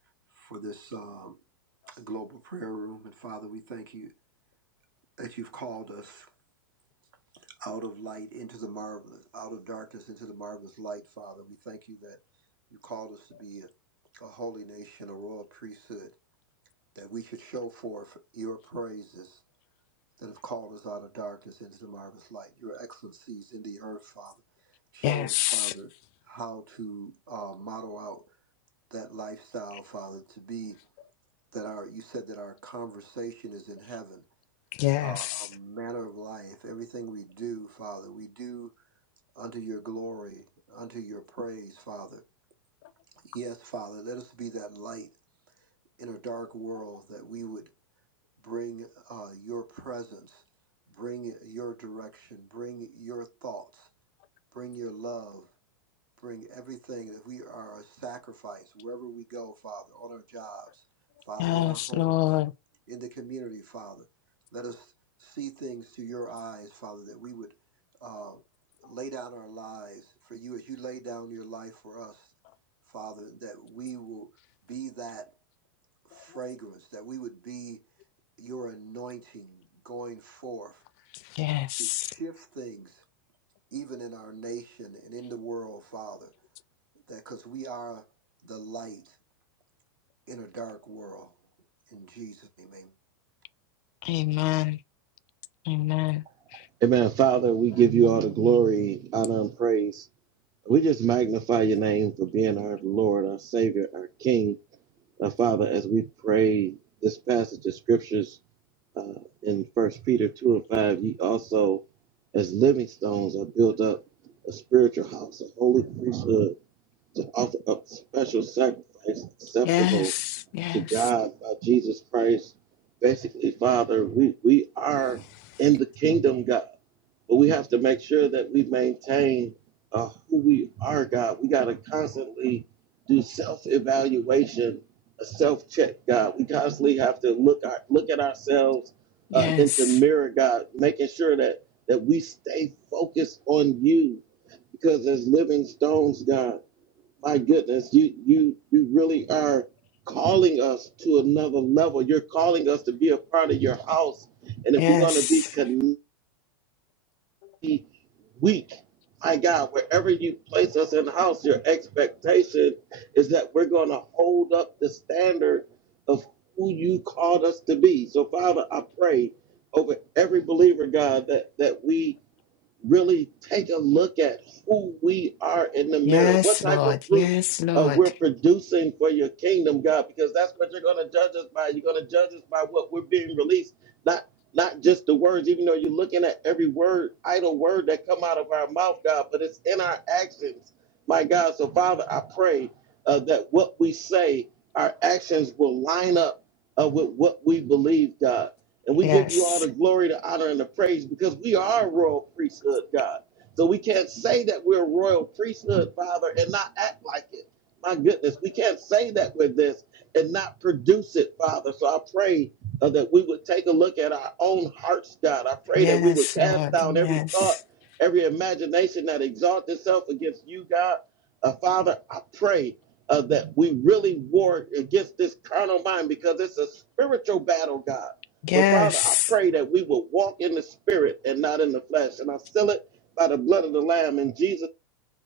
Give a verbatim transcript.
for this um, global prayer room. And Father, we thank you that you've called us out of light into the marvelous, out of darkness into the marvelous light, Father. We thank you that you called us to be a, a holy nation, a royal priesthood, that we should show forth your praises that have called us out of darkness into the marvelous light, your excellencies in the earth, Father. Show yes. us, Father, how to uh, model out that lifestyle, Father, to be that our, you said that our conversation is in heaven. Yes. Uh, our manner of life, everything we do, Father, we do unto your glory, unto your praise, Father. Yes, Father, let us be that light in a dark world, that we would bring uh, your presence, bring your direction, bring your thoughts, bring your love, bring everything, that we are a sacrifice wherever we go, Father, on our jobs, Father, yes, in, our homes, Lord. In the community, Father. Let us see things through your eyes, Father, that we would uh, lay down our lives for you as you lay down your life for us, Father, that we will be that fragrance, that we would be your anointing going forth. Yes. To shift things, even in our nation and in the world, Father, that because we are the light in a dark world. In Jesus' name, amen. Amen. Amen. Father, we give you all the glory, honor, and praise. We just magnify your name for being our Lord, our Savior, our King. Uh, Father, as we pray this passage of scriptures uh, in First Peter two and five, ye also, as living stones, are built up a spiritual house, a holy priesthood, to offer up special sacrifice acceptable yes, yes. to God by Jesus Christ. Basically, Father, we, we are in the kingdom, God, but we have to make sure that we maintain uh, who we are, God. We got to constantly do self-evaluation, a self-check, God. We constantly have to look our, look at ourselves uh, yes. in the mirror, God, making sure that, that we stay focused on you, because as living stones, God, my goodness, you you you really are calling us to another level. You're calling us to be a part of your house. And if yes. we're going to be weak, my God, wherever you place us in the house, your expectation is that we're going to hold up the standard of who you called us to be. So, Father, I pray over every believer, God, that, that we really take a look at who we are in the mirror. Yes, what type Lord. of fruit yes, Lord. Uh, we're producing for your kingdom, God, because that's what you're going to judge us by. You're going to judge us by what we're being released, not not just the words, even though you're looking at every word, idle word that come out of our mouth, God, but it's in our actions, my God. So, Father, I pray uh, that what we say, our actions will line up uh, with what we believe, God. And we yes. give you all the glory, the honor, and the praise, because we are a royal priesthood, God. So we can't say that we're a royal priesthood, Father, and not act like it. My goodness, we can't say that we're this and not produce it, Father. So I pray uh, that we would take a look at our own hearts, God. I pray yes, that we would cast Lord. down every yes. thought, every imagination that exalts itself against you, God. Uh, Father, I pray uh, that we really war against this carnal mind, because it's a spiritual battle, God. Yes. So, Father, I pray that we will walk in the spirit and not in the flesh. And I seal it by the blood of the Lamb in Jesus'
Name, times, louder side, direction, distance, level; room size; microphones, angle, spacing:
voice 1, 0.3-1.4 1.9-4.1 5.2-6.3 7.3-12.2 12.7-13.7 14.1-16.1 16.9-19.4 20.2-24.4 24.9-25.9 26.3-28.2 28.9-30.8 31.5-34.2 35.0-38.7 39.3-42.2 43.2-45.1 46.0-47.7 48.4-50.4 50.9-53.9 54.5-55.5 56.2-60.8 61.2-62.4 62.9-64.1 64.5-64.9 65.2-67.5 68.0-68.4 68.8-72.3 72.9-74.3 74.6-75.3 76.1-77.8 78.4-80.8 81.7-83.0 83.7-86.3 87.1-88.1 88.4-89.2 90.3-91.4 91.9-93.0, right 4 dB, 65° right, 1.2 m, -40 dB
voice 2, 25.0-25.7 34.7-35.3 61.4-62.5 81.3-82.1 94.0-94.8 95.6-96.2 96.5-96.7 119.6-121.1 139.3-139.9 154.8-155.4 176.0-178.0 199.0-199.4 215.8-217.6 228.4-229.2, left 16 dB, 45° left, 0.4 m, -25 dB
voice 3, 96.8-100.1 100.7-104.6 105.2-106.7 107.0-108.4 109.0-111.8 112.3-114.0 114.4-116.5 117.2-118.8 119.0-120.1 120.7-122.5 123.0-125.2 125.6-126.7 127.3-129.5 129.9-132.6 133.1-134.8 135.2-138.8 139.3-141.6 141.9-144.2 144.8-146.6 147.2-149.6 150.1-154.1 154.4-156.0 157.6-157.8 158.4-158.8 159.2-165.6 166.1-166.3 166.6-169.3 169.7-172.1 172.8-177.3 177.7-183.6 184.1-184.2 184.5-190.5 191.1-192.7 193.1-194.4 194.7-196.3 196.8-198.5 198.9-203.2 203.6-207.4 207.8-209.7 210.1-217.5 218.0-221.0 221.4-222.7 223.1-228.1 228.5-232.8 233.2-234.7, right 7 dB, 30° right, 0.4 m, -23 dB
4.4 x 2.1 x 4.4 m
hypercardioid pair, 100°, 12 cm